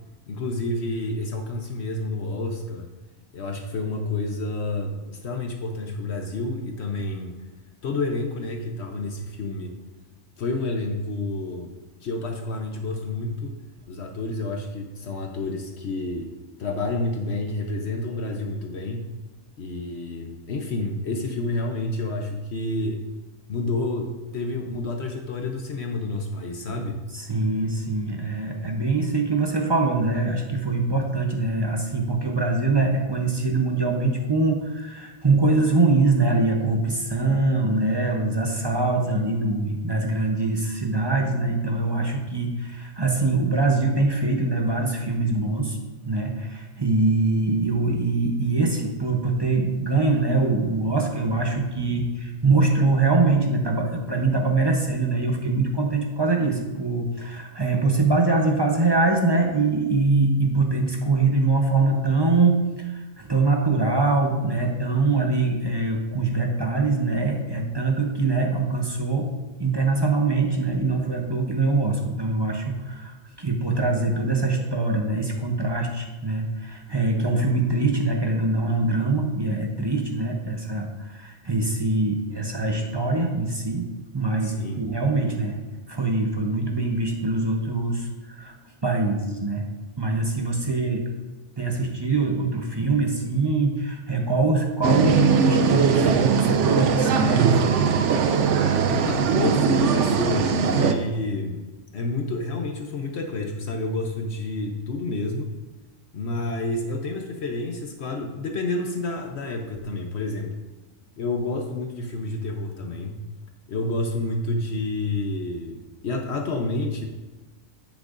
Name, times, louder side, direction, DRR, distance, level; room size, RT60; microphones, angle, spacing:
voice 1, 0.3-2.9 3.3-7.4 7.8-9.7 10.4-11.7 12.0-13.5 13.9-16.3 16.6-19.1 19.6-23.0 23.5-27.0 84.4-84.8 98.9-101.6 101.9-105.5 106.1-110.5 111.2-113.1 113.7-117.1, left 2 dB, 60° left, 3 dB, 1.0 m, -29 dB
voice 2, 27.1-45.8 46.0-69.3 69.6-83.9 84.1-85.6 85.9-88.5 88.8-89.7 90.0-91.1 91.6-97.6, right 3 dB, 25° right, 1 dB, 0.8 m, -23 dB
sound 1, 94.8-100.9, right 6 dB, 70° right, 0.9 m, -20 dB
10.0 x 8.3 x 2.6 m, 1.2 s
omnidirectional pair, 1.3 m